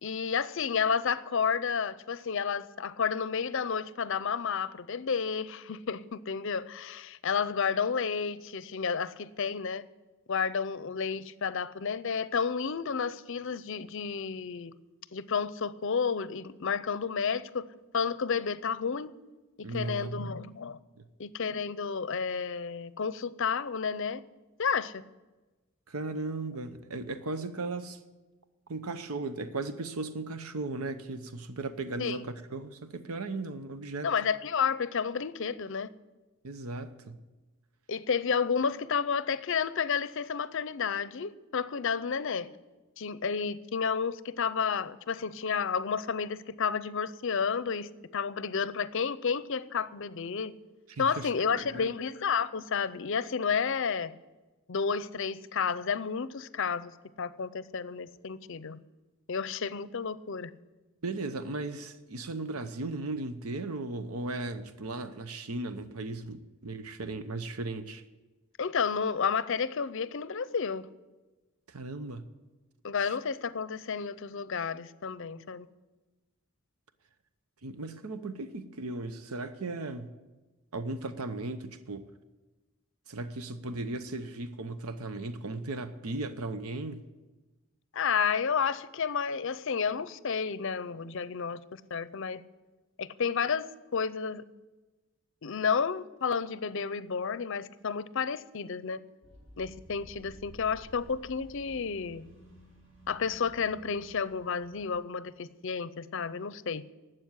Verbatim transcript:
E assim, elas acordam, tipo assim, elas acordam no meio da noite pra dar mamar pro bebê, entendeu? Elas guardam leite, assim, as que tem, né? Guardam o leite pra dar pro nenê. Estão indo nas filas de, de, de pronto-socorro e marcando o médico, falando que o bebê tá ruim e querendo, Nossa. e querendo é, consultar o nenê. Você acha? Caramba, é, é quase aquelas com cachorro, é quase pessoas com cachorro, né? Que são super apegadas ao Sim. cachorro, só que é pior ainda, um Não, mas objeto. é pior, porque é um brinquedo, né? Exato. E teve algumas que estavam até querendo pegar licença maternidade para cuidar do nenê. Tin- E tinha uns que tava, tipo assim, tinha algumas famílias que estavam divorciando e estavam brigando para quem, quem que ia ficar com o bebê. Então, assim, eu achei bem bizarro, sabe? E assim, não é dois, três casos, é muitos casos que tá acontecendo nesse sentido. Eu achei muita loucura. Beleza, mas isso é no Brasil, no mundo inteiro, ou ou é tipo lá na China, num país meio diferente, mais diferente? Então, no- a matéria que eu vi aqui no Brasil. Caramba. Agora, eu não sei se tá acontecendo em outros lugares também, sabe? Tem- Mas caramba, por que que criam isso? Será que é algum tratamento, tipo, será que isso poderia servir como tratamento, como terapia para alguém? Ah, eu acho que é mais. Assim, eu não sei, né, o diagnóstico certo, mas é que tem várias coisas, não falando de bebê reborn, mas que são muito parecidas, né? Nesse sentido, assim, que eu acho que é um pouquinho de a pessoa querendo preencher algum vazio, alguma deficiência, sabe? Eu não sei.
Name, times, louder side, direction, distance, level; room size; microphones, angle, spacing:
voice 1, 0.0-9.8 10.3-14.7 15.1-17.6 17.9-19.1 19.6-20.8 21.2-24.2 24.6-25.0 32.0-32.2 34.0-35.9 37.9-42.5 43.0-50.5 51.0-54.1 54.7-56.9 57.2-58.8 59.3-60.5 68.6-70.9 72.8-75.7 87.9-92.4 93.0-93.7 93.9-94.4 95.4-99.0 99.6-102.3 103.1-106.8, left 6 dB, 60° left, 0.6 m, -31 dB
voice 2, 19.6-20.3 25.9-28.0 28.7-34.1 36.4-37.2 50.9-51.9 61.0-68.0 71.7-72.2 73.0-73.1 77.6-80.1 80.7-82.1 83.1-87.0, right 2 dB, 85° right, 0.8 m, -36 dB
sound 1, 99.2-104.9, left 1 dB, 60° right, 3.8 m, -53 dB
12.0 x 7.8 x 9.5 m
head